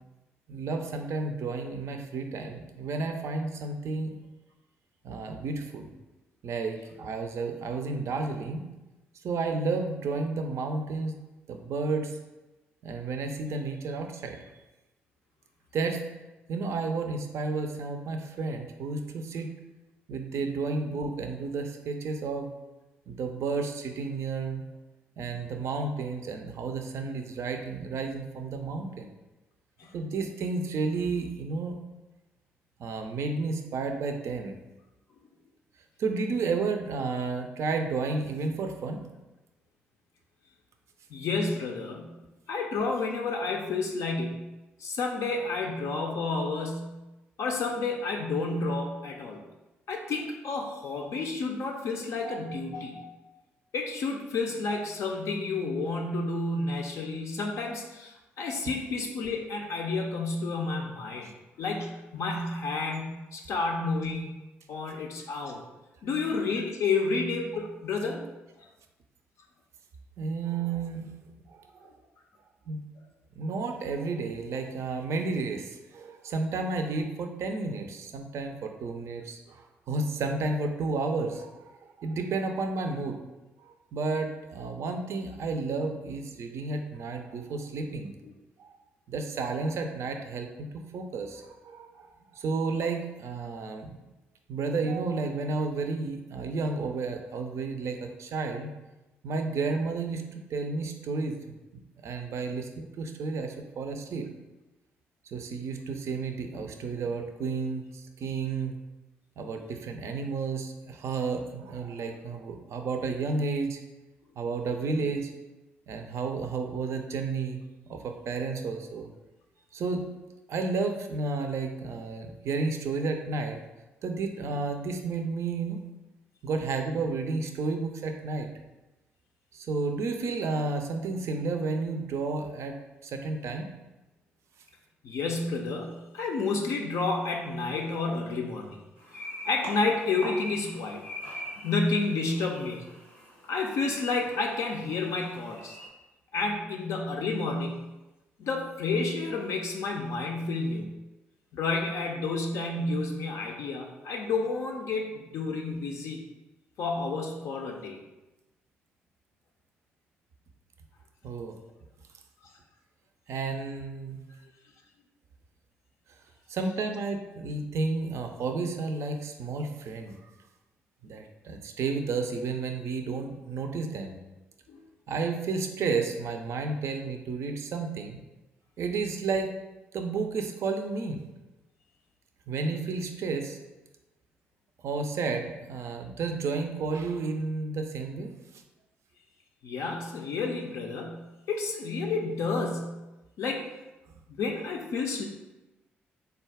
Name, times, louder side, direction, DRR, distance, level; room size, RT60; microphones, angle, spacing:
voice 1, 0.5-4.1 5.0-5.9 6.4-8.6 9.2-11.2 11.5-12.2 12.8-14.4 15.7-16.0 16.5-19.5 20.1-22.5 23.1-24.7 25.2-29.1 29.9-31.8 32.8-34.5 36.0-39.1 52.2-52.6 61.2-61.3 68.1-68.2 70.2-71.1 71.5-71.6 72.7-72.8 73.4-83.2 83.9-88.1 88.6-88.8 89.1-92.1 92.3-94.0 94.5-98.7 99.2-100.2 100.5-101.4 101.7-104.3 105.3-108.8 109.4-113.8 114.4-115.3 115.9-117.6 117.9-119.1 119.7-120.1 120.5-123.6 124.0-125.8 126.4-128.5 129.5-132.8 133.0-133.7 161.2-161.5 163.3-164.2 166.5-170.2 171.0-174.2 175.1-178.2 178.8-179.5 179.9-181.2 182.5-183.6 184.8-188.6 194.1-194.2, right 4 dB, 50° right, 5 dB, 0.4 m, -32 dB
voice 2, 41.1-42.1 42.5-44.5 44.8-47.0 47.4-49.4 49.9-53.0 53.7-61.3 61.6-64.3 64.7-65.6 66.0-68.3 68.6-68.7 135.0-138.8 139.1-141.0 141.6-142.8 143.5-145.8 146.3-147.9 148.4-151.0 151.5-156.2 156.8-158.0 162.4-162.5 174.7-174.8 189.6-193.0 193.4-193.7 194.4-195.2, left 3 dB, 55° left, 1 dB, 0.4 m, -30 dB
sound 1, 139.0-145.9, left 1 dB, 90° right, 0.7 m, -42 dB
3.8 x 2.3 x 3.4 m, 1.1 s
figure-of-eight pair, 40°, 6 cm